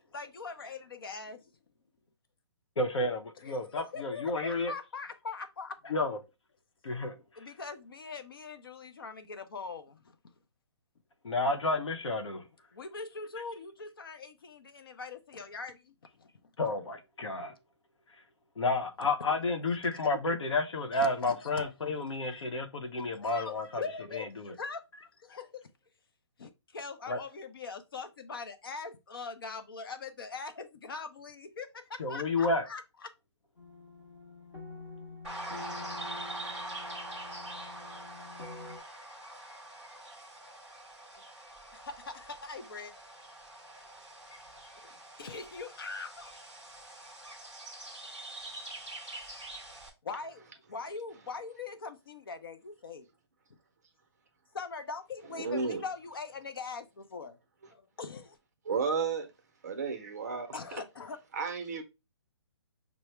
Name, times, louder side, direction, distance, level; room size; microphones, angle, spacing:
voice 1, 0.1-1.4 3.4-5.9 7.4-10.2 12.7-15.9 16.2-16.3 20.9-21.5 23.2-24.3 24.5-24.8 25.2-25.6 26.4-33.1 41.7-42.9 44.8-44.9 45.2-46.3 50.0-53.1 54.5-57.4 57.7-58.4 60.5-61.2, left 4 dB, 50° left, 0.6 m, -42 dB
voice 2, 2.8-4.7 5.9-6.2 6.8-7.2 11.2-12.4 16.6-17.5 18.6-23.8 24.1-24.5 27.1-27.2 32.0-32.7, left 2 dB, 85° left, 0.8 m, -31 dB
sound 1, 33.6-38.8, left 3 dB, 20° left, 0.9 m, -47 dB
sound 2, 35.2-49.9, right 1 dB, 5° left, 0.4 m, -44 dB
voice 3, 55.3-55.8 58.7-59.3 59.6-60.6 61.3-61.8, right 5 dB, 35° right, 0.7 m, -32 dB
5.7 x 2.0 x 3.2 m
hypercardioid pair, 175°, 15 cm